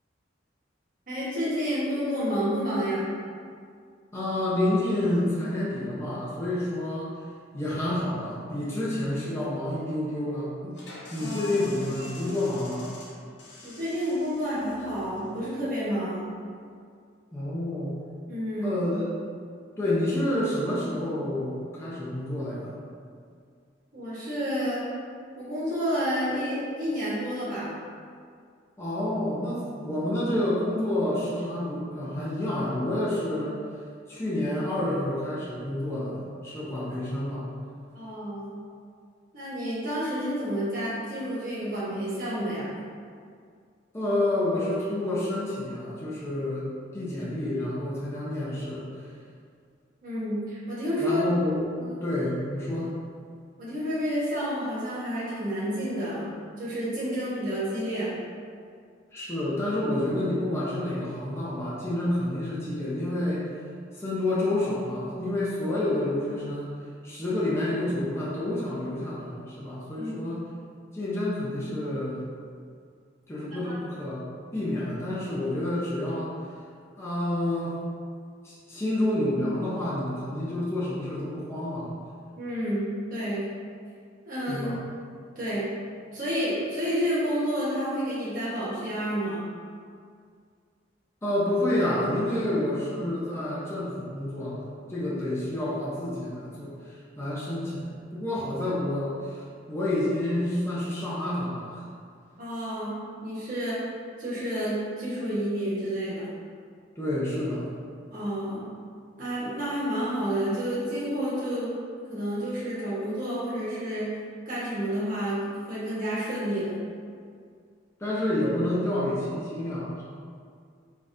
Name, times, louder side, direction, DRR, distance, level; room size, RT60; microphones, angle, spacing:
voice 1, 1.1-3.1 11.2-11.5 13.6-16.3 18.3-18.8 23.9-24.8 25.4-27.7 37.9-38.5 39.3-42.7 50.0-51.2 51.8-52.0 53.6-56.3 56.6-58.2 70.0-70.1 73.4-73.8 82.4-83.4 84.2-84.7 85.3-85.7 86.1-89.5 102.4-102.9 103.2-103.8 104.2-106.2 108.1-108.6 109.2-111.7 112.1-114.2 114.5-115.4 115.7-116.7, equal, 45° right, -11 dB, 1.2 m, -30 dB
voice 2, 4.1-7.1 7.5-10.8 11.1-12.9 17.3-18.0 18.6-19.0 19.8-22.7 28.8-33.6 34.1-37.5 43.9-46.7 46.9-48.9 51.0-51.6 52.0-52.9 59.1-63.4 63.9-66.7 67.0-70.4 70.9-72.2 73.3-74.2 74.5-76.3 77.0-77.8 78.4-81.9 84.5-84.8 91.2-99.4 99.7-101.8 107.0-107.7 118.0-120.0, left 1 dB, 15° left, -9 dB, 0.7 m, -29 dB
sound 1, 10.7-16.2, left 1 dB, 60° left, 0.8 m, -46 dB
3.8 x 3.5 x 2.7 m, 2.2 s
head